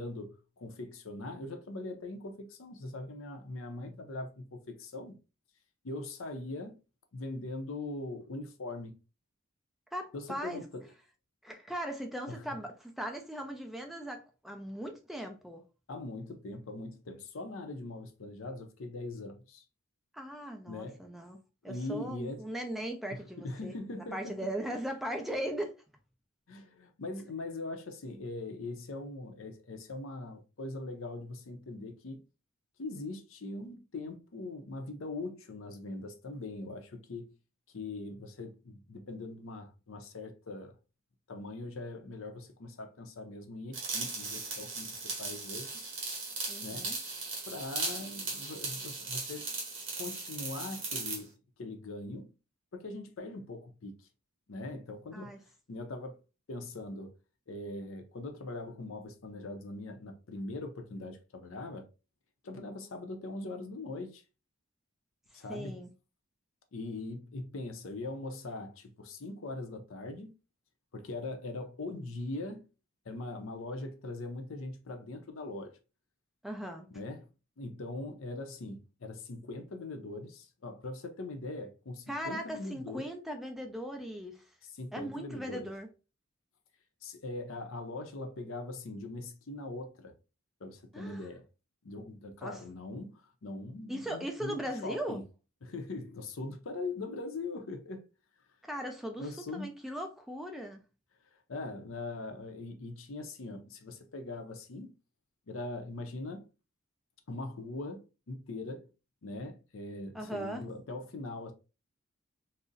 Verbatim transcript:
confeccionar, eu já trabalhei até em confecção. Você sabe que minha, minha mãe trabalhava com confecção e eu saía vendendo uniforme. Capaz! Cara, então você está nesse ramo de vendas há, há muito tempo. Há muito tempo, há muito tempo. Só na área de móveis planejados eu fiquei dez anos. Ah, nossa, né? Não. Eu e, sou e um neném perto de você, na parte dessa parte ainda. Mas, mas eu acho assim, é, esse é um, é, essa é uma coisa legal de você entender que, que existe um tempo, uma vida útil nas vendas também. Eu acho que, que você, dependendo de uma, de uma certa tamanho, já é melhor você começar a pensar mesmo em equipes, que é o que você faz hoje, né? Para você continuar aquele, aquele ganho, porque a gente perde um pouco o pique, né? Então, quando Ai. eu estava pensando, é, quando eu trabalhava com móveis planejados na minha na primeira oportunidade que eu trabalhava, eu trabalhava sábado até onze horas da noite, sabe? Sim. E, e pensa, eu ia almoçar tipo cinco horas da tarde, porque era, era o dia, era uma, uma loja que trazia muita gente para dentro da loja, uhum. né? Então, era assim, era cinquenta vendedores. Para você ter uma ideia, com cinquenta Caraca, vendedores, cinquenta vendedores! cinquenta é muito vendedores, vendedor. É, a, a loja, ela pegava assim, de uma esquina a outra, para você ter uma ideia. De, de, claro, não, não... Isso, isso no Brasil? No sul do, Paraíba, do Brasil. Cara, eu sou do sul, sul também, que loucura! Ah, na, e, e tinha assim, ó, se você pegava assim, era, imagina uma rua inteira, né? É, uhum. Até o final,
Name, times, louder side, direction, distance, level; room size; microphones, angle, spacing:
voice 1, 0.0-5.2 5.8-6.8 7.1-8.9 10.1-10.8 12.3-12.4 15.9-19.6 20.7-21.0 21.7-22.4 23.1-24.5 26.5-32.2 32.8-37.3 37.7-40.7 41.3-45.8 46.6-46.9 47.4-49.4 50.0-51.3 51.6-52.3 52.7-54.1 54.5-55.3 55.7-56.2 56.5-57.1 57.5-61.9 62.4-64.2 65.3-65.8 66.7-70.3 70.9-72.6 73.1-75.7 76.9-77.3 77.6-83.0 84.6-85.7 87.0-90.1 90.6-91.4 91.8-95.2 95.6-98.0 99.2-99.7 101.5-104.9 105.5-106.5 107.3-108.9 109.2-111.5, left 2 dB, 70° left, 0.6 m, -41 dB
voice 2, 9.9-10.7 11.4-15.6 20.1-21.4 21.6-23.8 24.1-25.7 46.5-47.0 55.1-55.4 65.5-65.9 76.4-76.9 82.1-84.4 84.9-85.9 90.9-91.3 92.4-92.6 93.9-95.2 98.6-100.8 110.1-110.6, right 1 dB, ahead, 0.4 m, -38 dB
sound 1, 43.7-51.2, right 3 dB, 60° right, 1.1 m, -38 dB
3.9 x 2.0 x 2.5 m
head